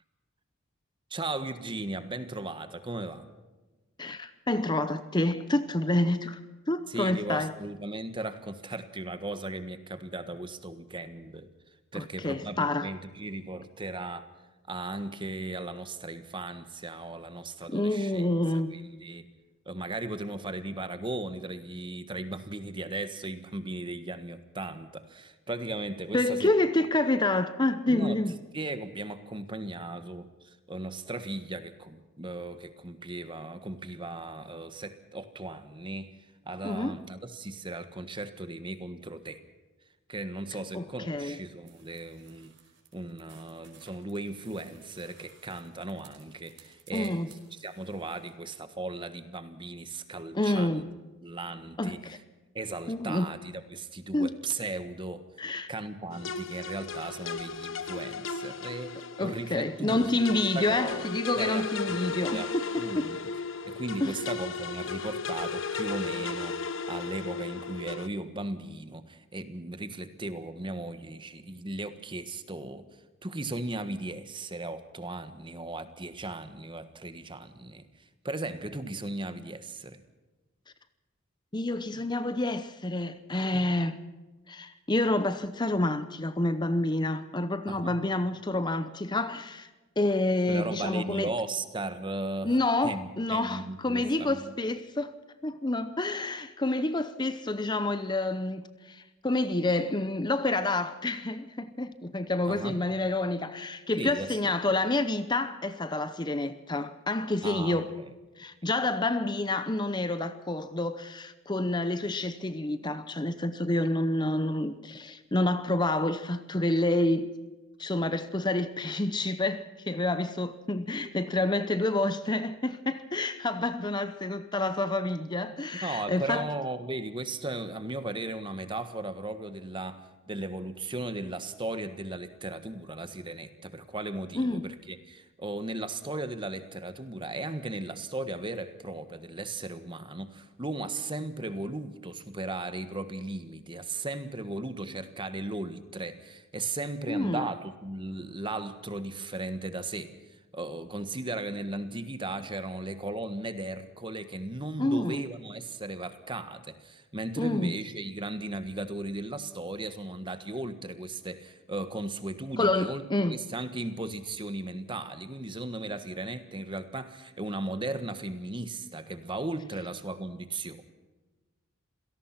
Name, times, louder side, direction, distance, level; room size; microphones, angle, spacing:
voice 1, 1.1-3.2 6.9-11.5 11.9-14.3 14.7-18.3 18.7-19.3 19.7-26.5 26.8-26.9 27.9-28.2 28.5-36.2 36.4-39.4 40.1-42.5 42.9-47.2 47.5-50.8 51.2-52.0 52.5-55.2 55.7-60.2 60.5-61.1 61.4-63.2 63.6-66.6 66.9-72.8 73.2-77.9 78.2-80.0 83.5-83.6 87.7-88.0 90.5-94.5 102.5-102.8 104.0-104.5 107.4-108.1 121.0-121.1 125.8-163.0 163.3-170.8, right 2 dB, 25° right, 1.4 m, -37 dB
voice 2, 4.0-6.4 6.7-7.5 11.9-12.9 17.7-18.8 26.1-28.4 36.6-37.0 40.7-41.4 46.9-47.3 50.3-50.9 51.8-52.2 52.9-53.3 54.1-54.3 55.4-55.7 59.2-63.1 64.0-64.2 81.5-84.0 84.5-89.7 90.0-91.3 92.4-95.1 95.4-107.9 108.4-117.4 117.8-126.5 134.3-134.7 147.1-147.5 154.8-155.2 157.4-157.8 162.6-163.4, left 2 dB, 20° left, 0.8 m, -28 dB
sound 1, 41.7-48.3, right 8 dB, 60° right, 5.0 m, -58 dB
sound 2, 56.1-68.1, left 4 dB, 70° left, 1.1 m, -35 dB
27.0 x 17.5 x 5.9 m
head